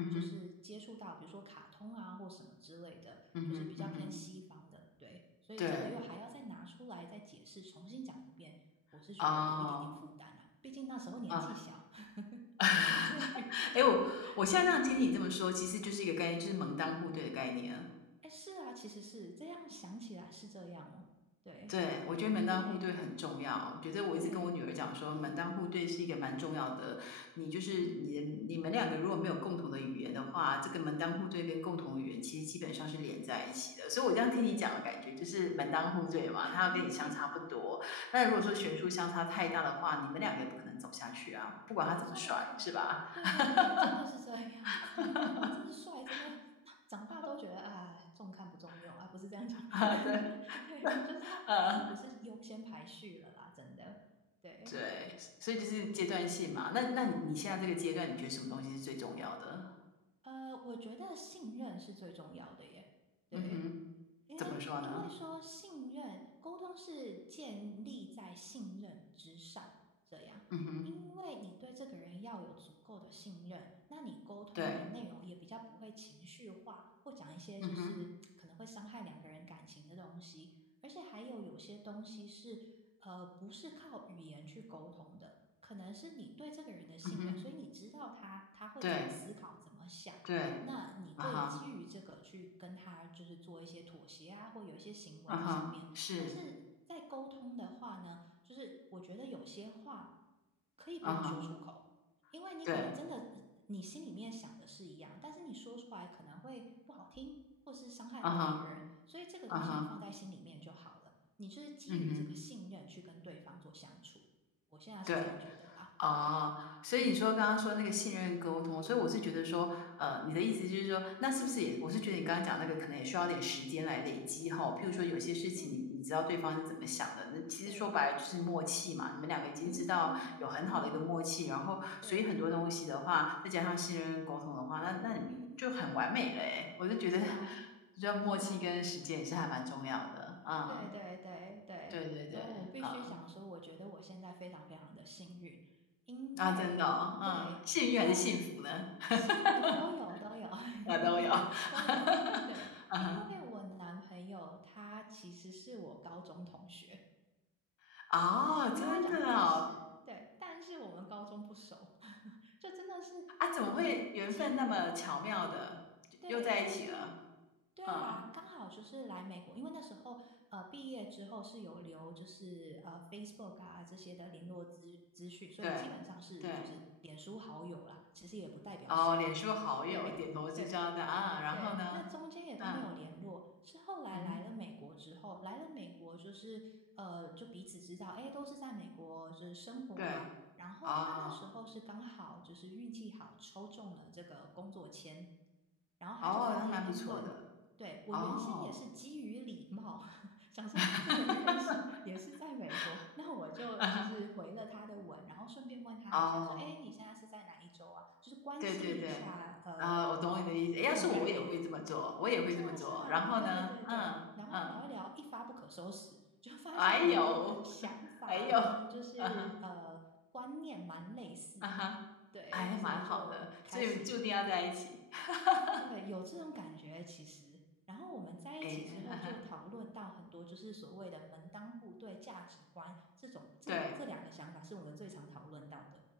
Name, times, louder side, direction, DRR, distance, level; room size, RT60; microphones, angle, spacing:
voice 1, 0.0-8.5 8.9-12.4 12.8-13.5 14.2-15.1 16.2-16.3 18.2-21.0 21.4-21.7 22.5-22.8 24.2-24.5 25.1-25.3 27.7-27.9 30.0-30.2 31.0-31.3 34.4-34.7 36.4-37.1 38.5-38.8 40.5-40.7 41.9-42.6 43.1-45.1 45.4-46.4 46.6-51.4 51.7-54.0 54.4-54.8 55.5-56.0 57.4-57.6 60.2-62.8 63.3-63.6 64.3-69.7 70.1-70.4 70.8-78.1 78.4-80.5 80.8-85.3 85.6-90.2 90.6-95.8 96.2-96.5 96.9-100.1 100.8-101.8 102.3-103.4 103.7-107.3 107.7-108.8 109.1-111.1 111.4-114.2 114.7-115.9 116.2-116.3 116.9-117.1 118.8-119.0 121.4-121.6 124.4-124.6 125.5-125.8 127.6-127.9 129.6-130.3 130.7-130.9 132.0-132.3 135.3-135.6 137.1-137.6 138.3-138.7 140.7-142.0 142.3-145.6 146.1-146.8 147.2-147.6 148.0-148.3 149.1-151.4 151.7-152.1 152.5-152.7 153.0-157.0 158.8-159.8 160.1-163.3 163.7-164.0 164.3-164.7 165.4-165.6 166.2-167.1 167.8-179.1 179.9-180.1 180.6-180.8 181.5-190.3 190.6-195.3 196.0-197.3 197.8-210.6 210.9-211.6 212.6-214.1 214.4-216.2 216.4-217.4 217.6-220.0 220.3-221.9 222.3-224.1 225.8-227.6 227.9-236.0, right 1 dB, 15° right, 3 dB, 1.2 m, -48 dB
voice 2, 3.3-4.1 5.6-5.9 9.2-9.9 11.3-11.4 12.6-17.9 21.7-43.9 44.6-45.5 46.1-46.3 48.7-48.8 49.7-50.2 50.5-51.8 54.7-59.7 63.3-63.7 64.4-65.0 70.5-70.9 74.6-74.8 77.6-78.0 87.0-87.4 88.8-89.1 90.2-90.6 91.2-91.5 95.3-95.7 95.9-96.4 101.0-101.4 102.6-102.9 108.2-108.6 109.5-109.9 111.9-112.3 115.1-115.3 115.7-135.3 135.6-137.7 138.0-140.9 141.9-143.2 146.4-149.8 150.9-153.2 157.9-159.6 163.4-165.8 166.3-167.1 167.9-168.2 175.6-175.9 176.4-176.7 178.9-182.0 182.6-182.8 184.2-184.4 190.0-190.2 190.8-191.4 196.2-197.3 198.1-198.7 200.7-201.8 202.7-202.9 203.8-204.1 206.1-206.6 208.6-209.2 209.8-214.2 214.5-214.8 216.7-217.6 218.3-218.7 219.2-219.5 221.6-222.0 222.5-223.5 223.7-225.8 228.6-229.3 233.7-234.0, left 6 dB, 70° left, 6 dB, 1.0 m, -36 dB
7.0 x 3.9 x 4.6 m, 1.0 s
hypercardioid pair, 50°, 44 cm